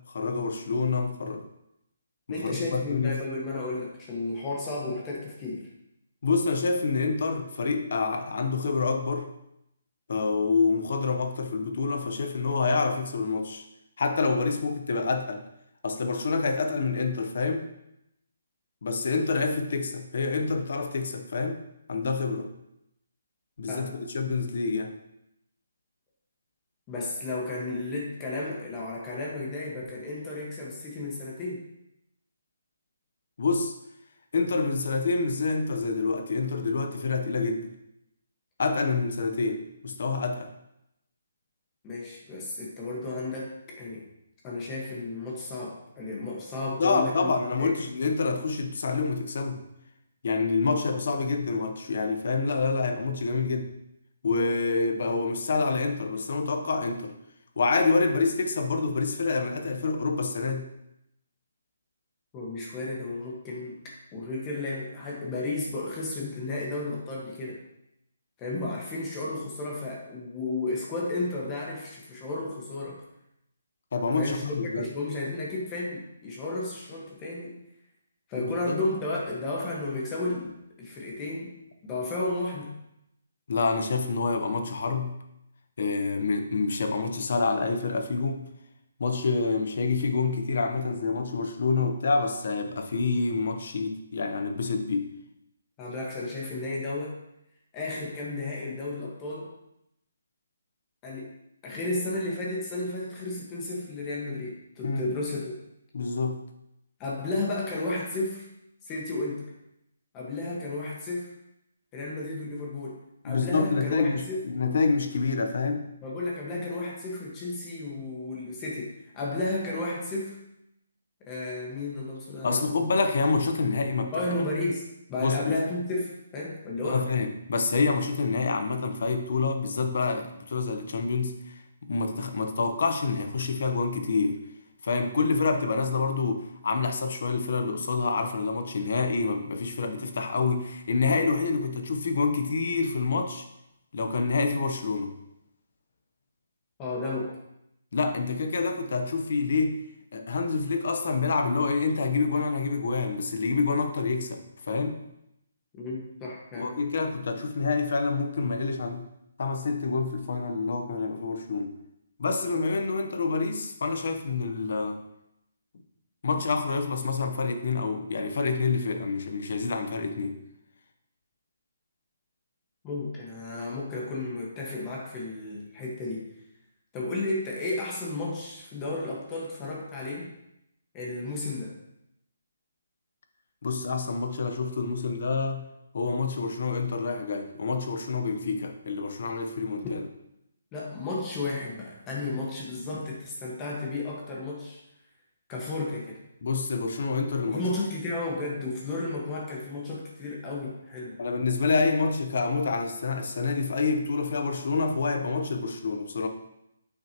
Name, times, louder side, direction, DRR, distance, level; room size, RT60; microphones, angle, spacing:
voice 1, 0.1-1.4 2.3-3.2 6.2-9.3 10.1-13.6 14.0-15.4 15.8-17.7 18.8-21.6 21.9-22.5 23.6-24.9 33.4-33.7 34.3-37.7 38.6-40.5 46.8-49.6 50.2-53.7 54.2-57.1 57.6-60.7 73.9-74.9 78.4-78.8 83.5-85.2 85.8-88.5 89.0-95.1 104.8-105.1 105.9-106.4 113.2-115.9 122.4-124.1 125.2-125.6 126.8-131.5 131.8-134.4 134.8-143.4 143.9-145.2 147.9-149.8 150.1-155.0 156.6-159.1 159.4-161.8 162.2-165.0 166.2-170.4 183.6-185.6 185.9-190.1 196.4-197.6 201.2-206.3, left 4 dB, 55° left, 7 dB, 0.9 m, -27 dB
voice 2, 2.3-5.7 23.7-23.9 26.9-31.6 41.8-44.0 44.4-47.3 47.6-47.7 62.3-67.6 68.4-73.0 74.2-77.6 78.3-81.6 81.8-82.7 95.8-97.2 97.7-99.5 101.0-101.3 101.6-105.5 107.0-108.5 108.8-109.5 110.1-111.3 111.9-113.0 113.2-114.4 116.0-120.4 121.2-122.9 124.1-127.0 146.8-147.4 155.8-156.7 172.8-176.3 176.9-180.3 180.9-181.8 190.7-194.8 195.5-196.2 197.5-201.2, left 2 dB, 15° left, -3 dB, 1.4 m, -33 dB
8.7 x 6.0 x 2.9 m, 0.82 s
hypercardioid pair, 170°, 0 cm